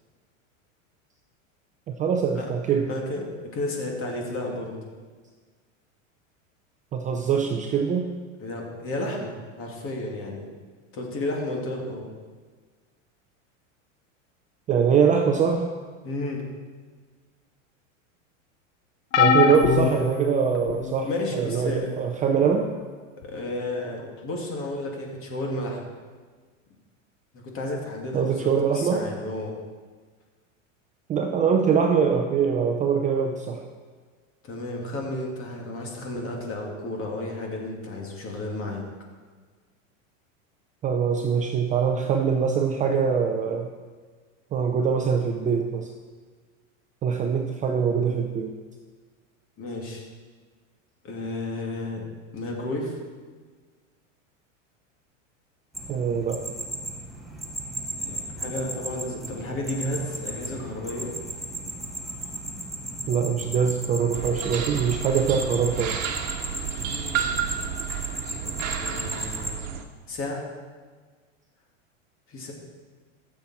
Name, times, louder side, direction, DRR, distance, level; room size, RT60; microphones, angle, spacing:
voice 1, 1.9-3.0 6.9-8.1 14.7-15.7 19.2-22.7 28.1-29.1 31.1-33.7 40.8-43.7 44.5-45.9 47.0-48.6 55.9-56.4 63.1-66.0, right 6 dB, 20° right, 4 dB, 0.5 m, -23 dB
voice 2, 2.9-3.2 3.5-4.8 8.4-10.5 10.9-12.1 16.0-16.4 21.0-21.9 23.2-25.8 27.3-29.5 34.4-38.8 49.6-50.0 51.0-52.0 52.3-53.0 58.0-61.1 66.7-67.4 68.4-68.5 68.8-69.6 70.1-70.5 72.3-72.5, left 1 dB, 35° left, 0 dB, 2.5 m, -32 dB
sound 1, 19.1-20.9 21.7-21.9 23.2-23.3, left 6 dB, 55° left, 1.2 m, -23 dB
sound 2, 55.7-69.5, right 1 dB, ahead, 1.5 m, -35 dB
sound 3, 64.1-69.8, right 9 dB, 55° right, 1.3 m, -31 dB
14.5 x 7.2 x 4.4 m, 1.5 s
supercardioid pair, 130°, 40 cm